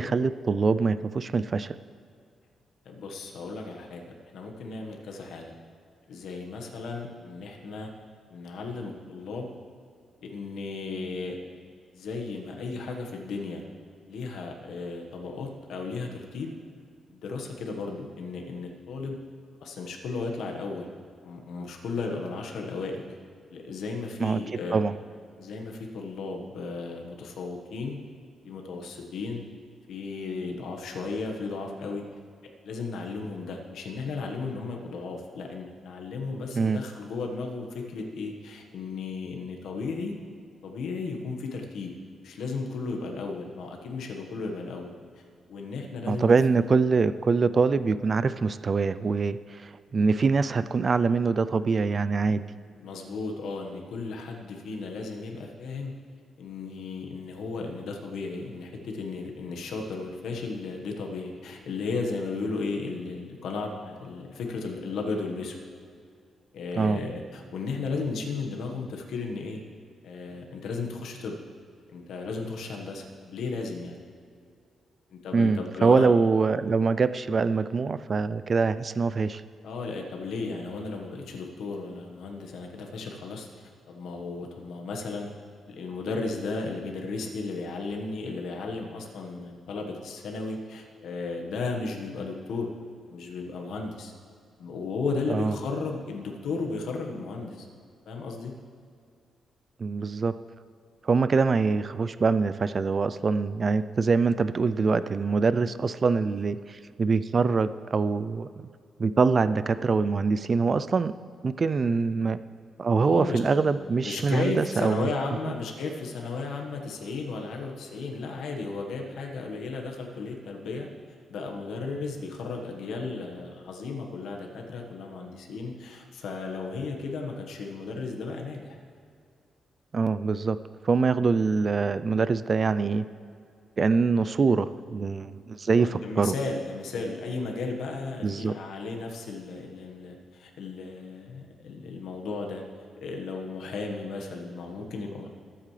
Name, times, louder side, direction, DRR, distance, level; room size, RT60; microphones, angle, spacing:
voice 1, 0.0-1.8 24.2-24.4 24.7-24.9 36.6-36.8 46.1-52.4 66.8-67.0 75.3-79.4 95.3-95.5 99.8-100.4 101.0-108.7 109.0-111.1 111.4-112.4 112.8-115.1 129.9-130.6 130.8-133.0 133.8-136.3 138.2-138.5, right 4 dB, 35° right, 14 dB, 0.4 m, -24 dB
voice 2, 2.8-4.0 4.3-5.5 6.1-7.9 8.3-9.5 10.2-11.4 11.9-13.6 14.1-16.5 17.1-19.2 19.6-20.9 21.2-23.0 23.5-24.8 25.4-28.0 28.4-29.4 29.9-32.0 32.6-40.1 40.6-42.0 42.2-44.9 45.5-46.4 52.8-55.9 56.4-65.6 66.5-69.6 70.0-71.4 71.9-74.0 75.1-76.1 79.6-83.5 83.9-85.3 85.7-92.7 93.1-94.1 94.6-97.7 98.1-98.5 113.0-113.8 114.0-120.9 121.3-128.8 135.7-142.6 143.0-145.3, left 3 dB, 80° left, 1 dB, 1.4 m, -34 dB
20.5 x 8.7 x 3.3 m, 2.3 s
cardioid pair, 130°, 0 cm